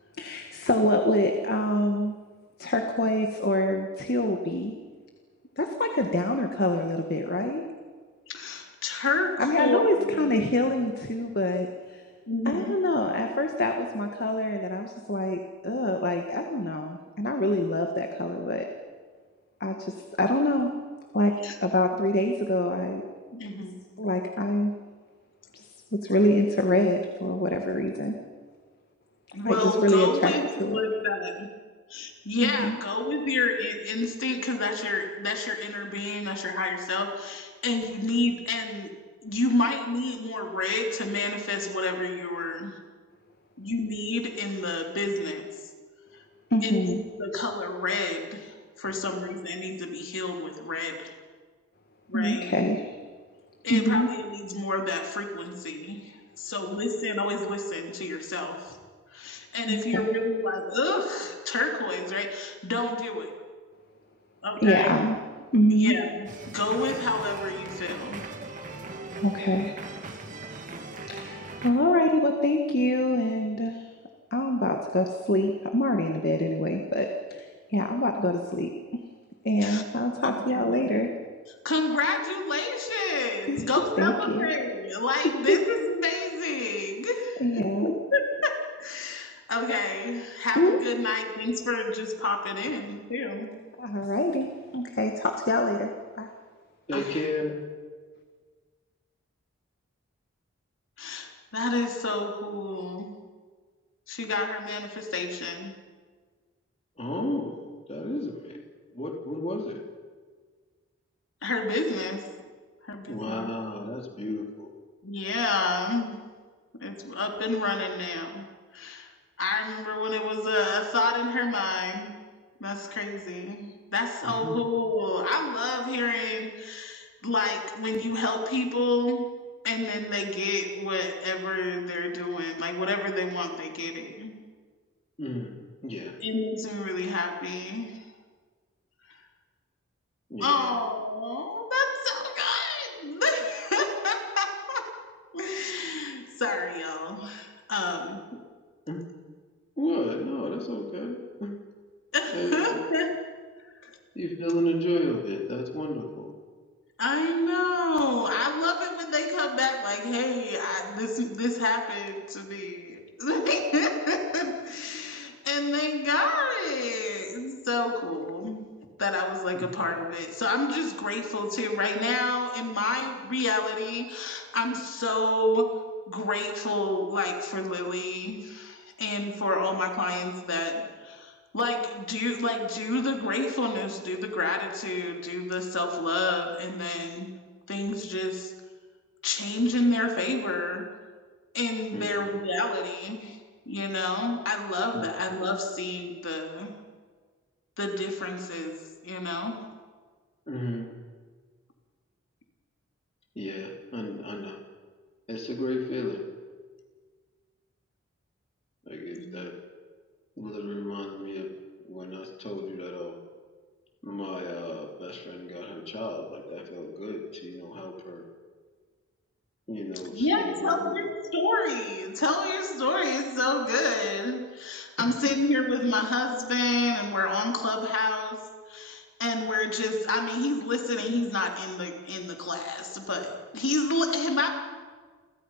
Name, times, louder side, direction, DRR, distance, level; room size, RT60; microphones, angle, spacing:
voice 1, 0.2-2.2 2.6-4.7 5.6-7.6 9.4-12.0 12.4-18.6 19.6-19.9 20.2-20.7 21.1-21.3 21.6-23.0 23.3-23.4 24.0-24.7 25.5-25.6 25.9-28.2 29.4-30.3 30.6-30.8 32.4-32.8 46.5-47.0 52.1-53.0 53.7-54.1 59.7-60.1 64.6-65.2 65.5-65.9 69.2-69.7 71.1-73.9 74.3-79.0 79.4-81.1 83.5-83.7 84.0-84.5 85.5-85.6 87.4-87.9 90.5-90.8 93.8-96.3, left 1 dB, 50° left, 4 dB, 1.7 m, -25 dB
voice 2, 8.3-10.3 12.3-12.8 21.4-21.6 23.4-23.8 29.3-31.5 31.9-38.9 39.2-42.7 43.6-45.4 46.6-51.1 52.1-52.5 53.6-58.8 59.1-63.3 64.4-65.0 65.7-68.2 79.6-79.8 80.2-80.9 81.6-87.4 87.8-88.5 88.8-93.5 96.9-97.2 101.0-103.2 104.1-105.7 111.4-112.2 112.8-113.5 115.0-116.2 116.8-118.5 118.7-119.1 119.4-122.1 122.6-129.3 129.6-134.4 136.2-138.0 140.4-144.8 145.3-148.2 152.1-153.1 153.8-154.0 157.0-168.7 169.0-175.6 176.1-187.3 187.7-188.5 189.2-190.8 191.5-193.4 193.7-196.7 197.8-198.7 199.0-199.6 209.1-209.5 220.1-228.4 228.7-234.5, left 3 dB, 75° left, 3 dB, 3.6 m, -29 dB
sound 1, 66.3-71.7, right 2 dB, 35° right, 2.5 m, -39 dB
voice 3, 96.9-97.6 107.0-108.6 108.9-109.8 113.1-114.7 124.2-124.6 135.2-135.5 135.8-136.1 140.3-140.8 148.9-149.0 149.8-151.5 152.3-152.8 154.1-156.3 169.5-169.6 191.9-192.2 194.9-195.1 200.5-200.9 203.4-204.6 205.3-206.2 208.9-209.5 210.4-211.5 211.9-213.2 214.0-218.2 219.7-221.1 225.0-225.1, left 1 dB, 30° left, 2 dB, 3.0 m, -33 dB
30.0 x 24.0 x 5.8 m, 1.5 s
head